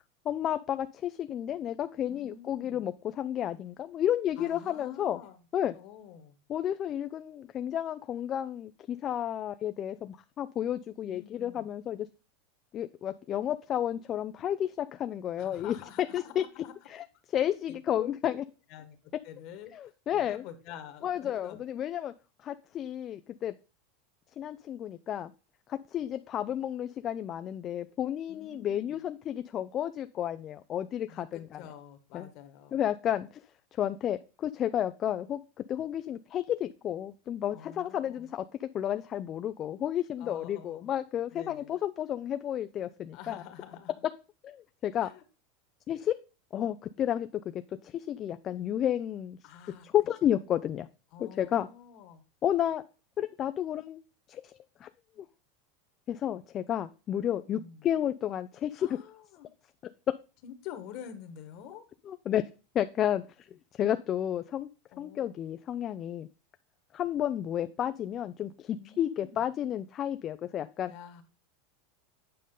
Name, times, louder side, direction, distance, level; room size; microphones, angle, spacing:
voice 1, 0.3-5.2 5.5-5.7 6.5-12.1 12.7-15.7 16.1-16.4 16.9-17.0 17.3-18.3 19.7-20.4 21.0-22.1 22.4-23.5 24.4-25.3 25.7-31.5 32.1-32.3 32.7-33.4 33.8-35.4 35.7-43.4 44.4-45.1 45.9-46.2 46.5-47.3 47.5-49.4 49.8-50.9 51.4-51.7 52.4-52.8 53.2-54.0 54.3-54.5 54.8-54.9 55.2-55.3 56.1-59.0 60.1-60.2 62.1-62.5 62.7-63.5 63.7-64.7 65.0-66.3 66.9-70.9, left 10 dB, 30° left, 0.4 m, -31 dB
voice 2, 2.1-2.8 4.4-5.4 5.7-6.4 11.1-11.7 15.4-16.7 17.7-18.4 18.7-19.0 19.2-21.6 28.3-29.0 31.1-32.8 37.5-38.3 40.2-40.9 41.3-41.8 43.1-43.9 45.0-45.2 49.4-49.9 51.1-52.2 57.5-57.9 58.8-59.5 60.4-61.8 64.9-65.4 68.7-69.4 70.8-71.2, left 9 dB, 50° left, 1.4 m, -47 dB
8.6 x 5.2 x 3.8 m
supercardioid pair, 145°, 0 cm